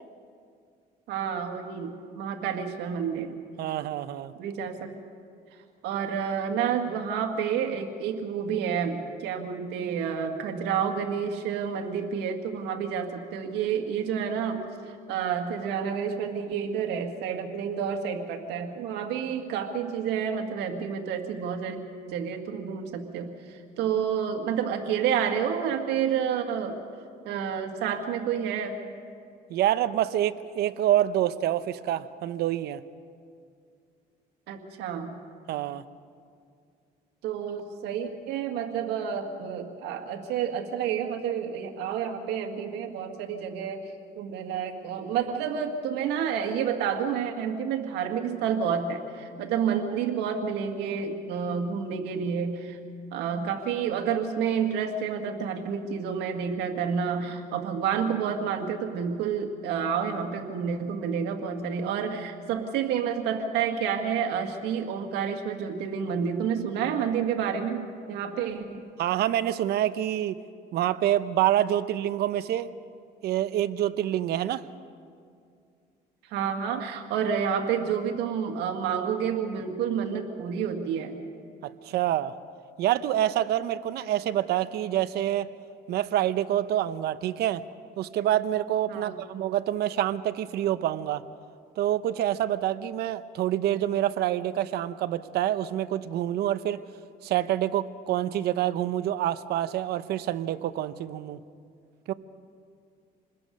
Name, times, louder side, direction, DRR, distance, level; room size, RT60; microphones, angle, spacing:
voice 1, 1.1-3.4 4.4-4.9 5.8-21.8 22.1-26.8 27.2-28.8 34.5-35.2 37.2-43.8 44.2-52.8 53.1-68.8 76.3-81.2 88.9-89.2, right 7 dB, 90° right, 4 dB, 2.1 m, -29 dB
voice 2, 3.6-4.3 29.5-32.8 35.5-35.8 69.0-70.4 70.7-72.7 73.2-74.6 81.9-82.4 82.8-85.5 85.9-87.6 88.0-91.2 91.8-96.8 97.2-101.4 102.1-102.2, right 12 dB, 70° right, 13 dB, 0.8 m, -27 dB
27.5 x 21.0 x 5.4 m, 2.3 s
cardioid pair, 110°, 17 cm